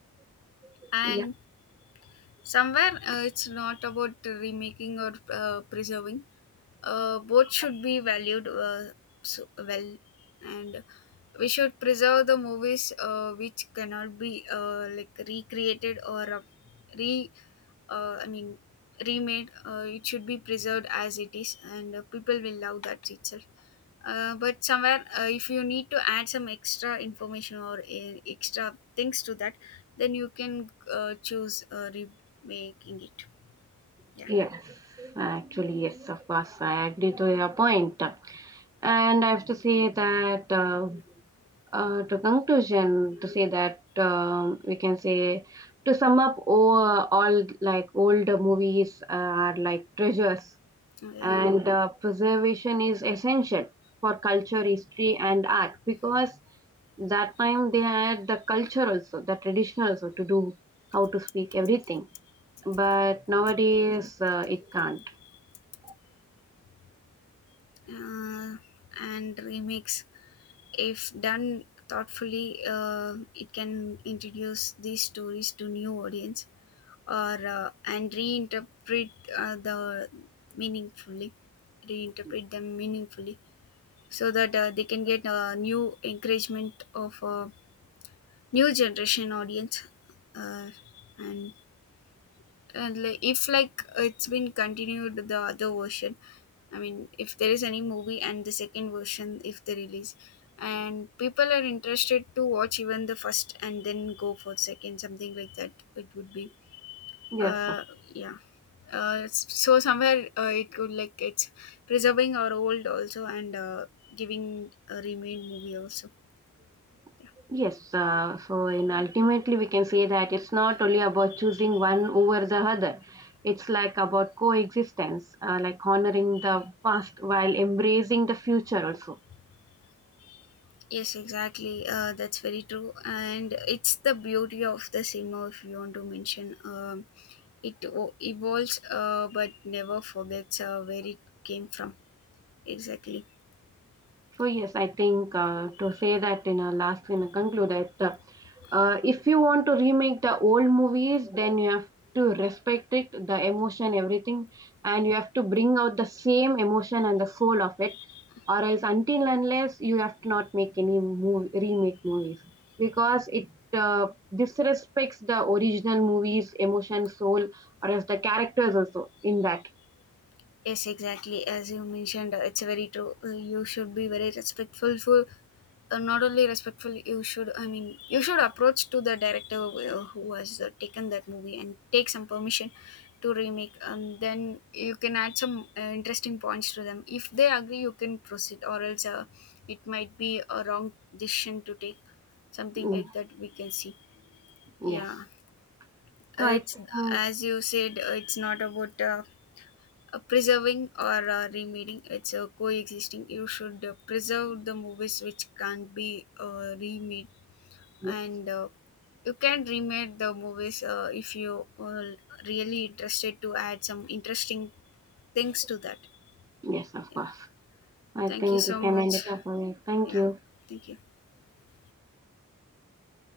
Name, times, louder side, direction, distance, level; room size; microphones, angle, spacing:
voice 1, 0.9-1.3 2.5-6.2 6.8-8.9 9.2-10.0 10.4-11.0 11.3-16.4 16.9-17.3 17.9-18.6 19.0-23.4 24.0-32.1 32.4-33.1 34.2-34.3 51.0-51.3 67.9-68.6 68.9-70.0 70.7-71.6 71.9-76.4 76.9-80.3 80.5-81.3 81.8-83.4 84.1-87.5 88.5-89.9 90.3-91.5 92.7-96.4 96.7-100.3 100.6-108.4 108.9-116.1 117.2-117.3 121.5-121.6 126.4-126.5 130.2-130.4 130.9-137.4 137.6-141.2 141.4-141.9 142.7-143.2 148.6-148.7 157.9-158.0 170.6-175.4 175.9-191.9 192.5-193.9 194.8-195.3 196.4-199.3 199.6-199.7 200.1-207.3 208.0-208.7 209.2-214.7 215.3-216.0 217.2-217.3 218.3-219.4 220.1-220.3 220.7-221.0, left 8 dB, 80° left, 0.4 m, -30 dB
voice 2, 34.3-41.0 41.7-50.4 51.2-53.7 54.0-56.4 57.0-60.5 60.9-62.1 62.7-65.0 107.3-107.6 117.5-129.2 144.4-148.2 148.7-151.9 152.1-157.9 158.5-162.4 162.8-167.5 167.8-169.6 192.8-193.0 194.8-195.0 196.4-196.6 196.9-197.2 208.0-208.1 216.6-217.5 218.1-220.4, right 1 dB, 15° right, 0.3 m, -26 dB
3.7 x 2.1 x 4.0 m
head